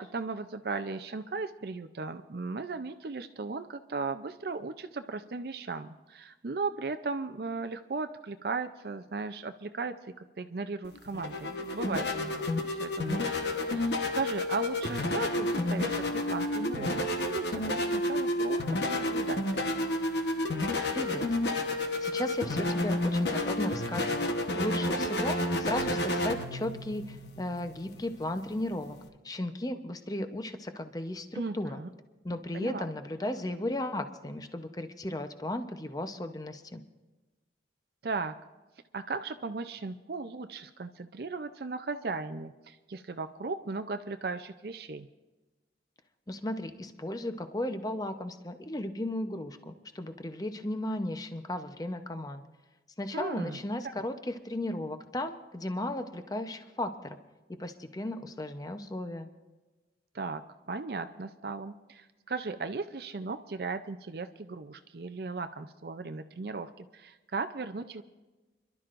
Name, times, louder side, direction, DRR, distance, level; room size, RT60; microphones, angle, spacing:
voice 1, 0.0-10.0 10.4-19.8 31.3-31.9 32.5-32.8 38.0-38.4 38.9-45.1 53.1-53.6 53.8-53.9 60.1-68.0, right 4 dB, 55° right, 8 dB, 0.5 m, -37 dB
sound 1, 10.8-29.1, left 1 dB, 70° left, 1.1 m, -30 dB
voice 2, 20.9-21.2 21.6-24.3 24.6-29.0 29.2-31.8 32.2-36.8 46.3-52.4 53.0-57.2 57.6-59.3, left 1 dB, 20° left, 7 dB, 0.7 m, -35 dB
29.5 x 12.0 x 2.5 m, 1.2 s
head